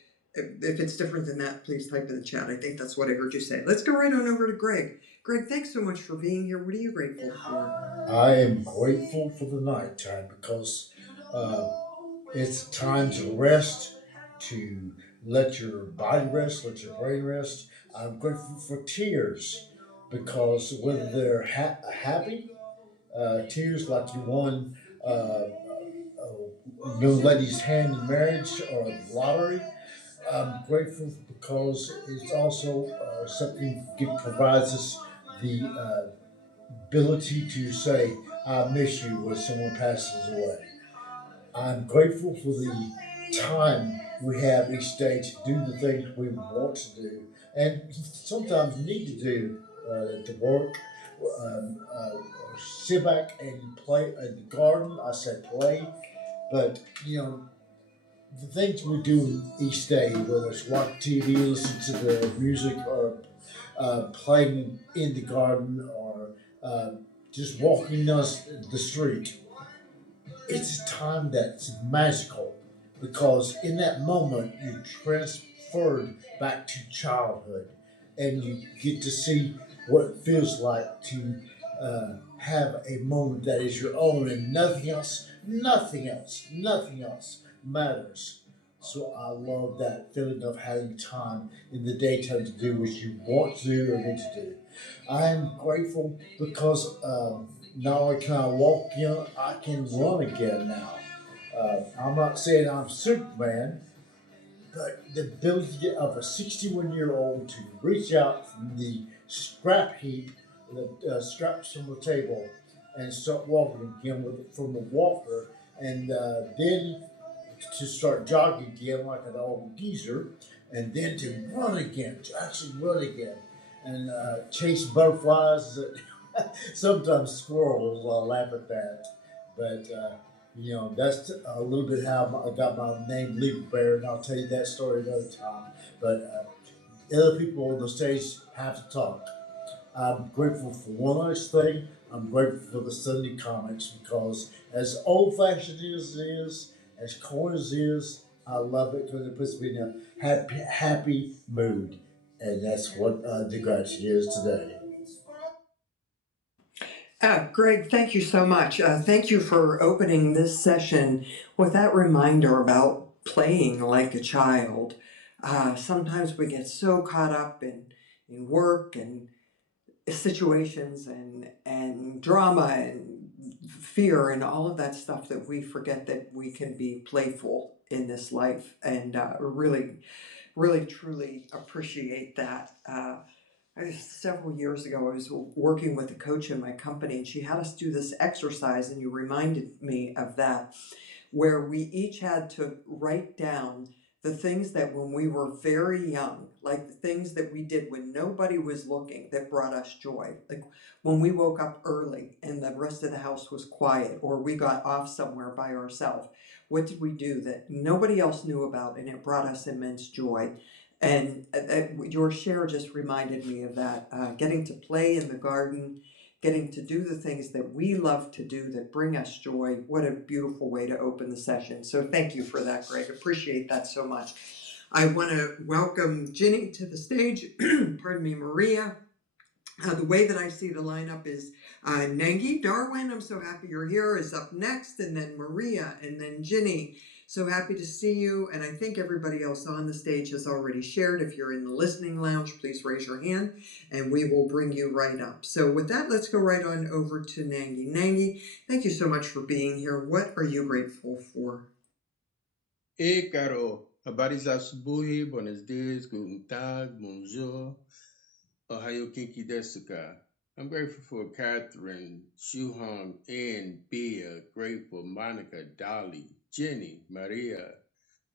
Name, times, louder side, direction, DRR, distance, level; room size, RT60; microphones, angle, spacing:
voice 1, 0.3-4.9 5.2-7.7 156.8-162.9 163.3-167.9 168.3-169.2 170.1-177.6 177.9-183.2 183.8-193.9 194.2-215.9 216.4-228.9 229.8-251.6, left 4 dB, 70° left, 4 dB, 0.7 m, -27 dB
voice 2, 7.2-26.5 26.8-31.1 31.4-57.5 58.3-87.3 87.6-88.3 88.8-103.8 104.4-109.0 109.3-112.6 112.9-115.5 115.7-120.2 120.7-130.2 130.5-146.6 147.0-148.2 148.5-151.9 152.4-155.5, left 1 dB, 20° left, 2 dB, 0.9 m, -28 dB
sound 1, 60.1-60.9 61.2-63.0, right 3 dB, 65° right, 0.5 m, -37 dB
voice 3, 253.0-253.8 254.1-258.1 258.7-260.2 260.6-266.3 266.5-267.8, left 3 dB, 40° left, 9 dB, 0.4 m, -34 dB
4.8 x 2.2 x 3.7 m, 0.39 s
head